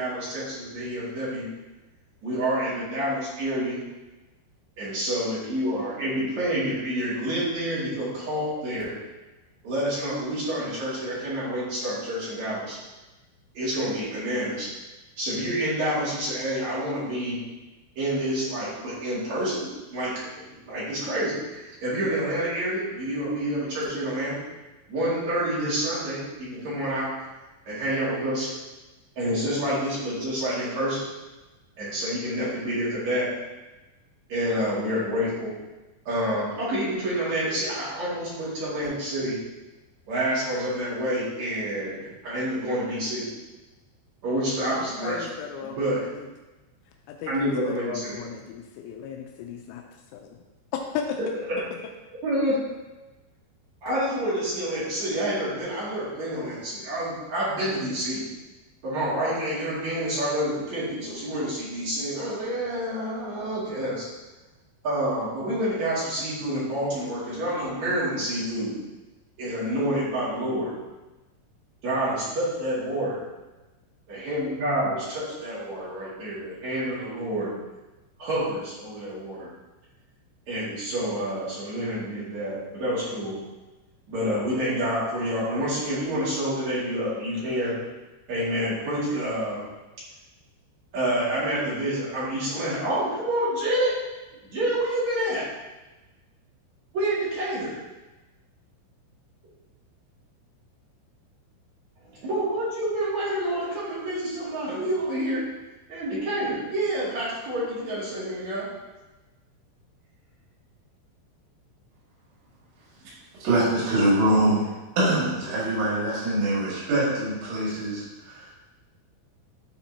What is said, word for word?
Dallas, Texas, the A M W. We are in the Dallas area. And so if you are, if you plan to be here, live there, you can call there. Let us know. We started church there. I cannot wait to start church in Dallas. It's going to be bananas. So if you're in Dallas, you say, hey, I want to be in this, like, but in person. Like, like it's crazy. If you're in the Atlanta area, if you want to be in a church in Atlanta, one thirty this Sunday, you can come on out and hang out with us. And it's just like this, but just like in person. And so you can definitely be there for that. And uh, we're grateful. Um, okay, between Atlantic City, I almost went to Atlantic City last time I was up that way, and I ended up going to D C. But which stops fresh. But I think I need to go to Atlantic City. D C. Atlantic City's not the southern. I just wanted to see Atlantic City. I ain't never been. I've never been to Atlantic City. I've, I've been to D C. But my wife ain't never been, so I let her depend, so she wanted to see D C. And I was like, yeah, I guess. Um, but we went and got some seafood in Baltimore, because y'all know Maryland seafood is anointed by the Lord. God has touched that water. The hand of God has touched that water right there. The hand of the Lord hovers over that water. And so, uh, so we went and did that, but that was cool. But uh, we thank God for y'all. And once again, if you want to show today, uh, you can. Amen. Please, uh, uh, I'm at the visit. I'm East Atlanta. Oh, come on, Jay. Jill, where you been at? We in Decatur. Well, what you been waiting on to come and visit somebody? We over here in Decatur. Yeah, Pastor Courtney, you got to say anything, God? Blessings to the room, to everybody that's in their respective places.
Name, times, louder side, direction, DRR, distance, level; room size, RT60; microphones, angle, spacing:
voice 1, 0.0-1.5 2.2-3.8 4.8-8.9 9.6-12.8 13.5-14.7 15.2-17.4 18.0-24.4 24.9-27.1 27.7-28.5 29.2-31.0 31.8-33.3 34.3-35.5 36.0-39.4 40.1-43.3 44.2-45.3 45.6-46.1 47.3-48.2 51.2-51.6 52.2-52.6 53.8-58.3 58.8-64.1 64.8-68.8 69.4-70.7 71.8-73.2 74.1-77.5 78.2-79.5 80.5-83.4 84.1-87.7 88.3-89.6 90.9-93.9 94.4-95.4 96.9-97.8 102.0-105.4 105.9-108.7, right 1 dB, 45° right, -10 dB, 2.9 m, -28 dB
voice 2, 44.8-46.1 47.1-49.8 50.1-50.3 50.7-51.2 51.6-51.7, left 7 dB, 85° left, 2 dB, 3.2 m, -35 dB
voice 3, 113.4-114.7 115.0-118.5, right 1 dB, 90° right, -7 dB, 4.9 m, -24 dB
12.0 x 4.3 x 2.9 m, 1.1 s
omnidirectional pair, 5.7 m